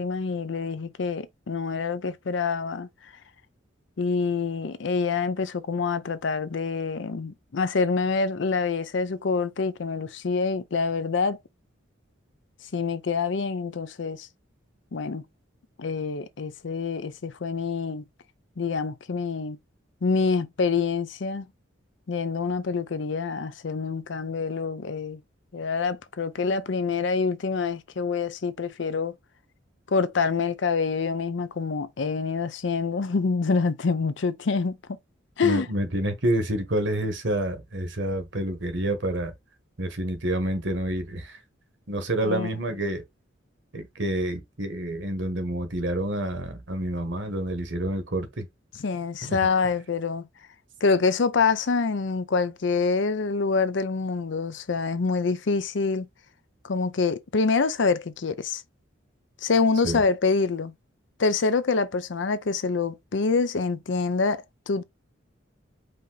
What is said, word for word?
Y le dije que no era lo que esperaba y ella empezó como a tratar de hacerme ver la belleza de su corte y que me lucía y la verdad sí me queda bien. Entonces, bueno, eh, ese, ese fue mi, digamos que mi, mi experiencia yendo a una peluquería a hacerme un cambio de look. Eh, era la, creo que la primera y última vez que voy así. Prefiero cortarme el cabello yo misma como he venido haciendo durante mucho tiempo. Me, me tienes que decir cuál es esa, esa peluquería para definitivamente no ir. No será la Eh, misma que, que, que en donde mutilaron a, a mi mamá, donde le hicieron el corte. Quién sabe, pero creo que eso pasa en cualquier lugar del mundo. O sea, es muy difícil como que, primero, saber qué quieres. Segundo, Sí, saber pedirlo. Tercero, que la persona a la que se lo pides entienda tu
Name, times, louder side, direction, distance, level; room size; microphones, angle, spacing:
voice 1, 0.0-2.9 4.0-11.4 12.7-14.3 14.9-15.2 15.8-18.0 18.6-19.6 20.0-21.5 22.1-25.2 25.5-29.2 29.9-35.0 35.4-35.7 42.2-42.5 48.8-50.3 50.8-56.1 56.6-58.6 59.4-60.7 61.2-64.8, left 4 dB, 65° left, 0.5 m, -26 dB
voice 2, 35.4-39.3 39.8-41.4 41.9-43.0 43.7-48.5 49.2-49.4 59.8-60.0, right 1 dB, 65° right, 1.2 m, -28 dB
5.0 x 2.7 x 3.8 m
head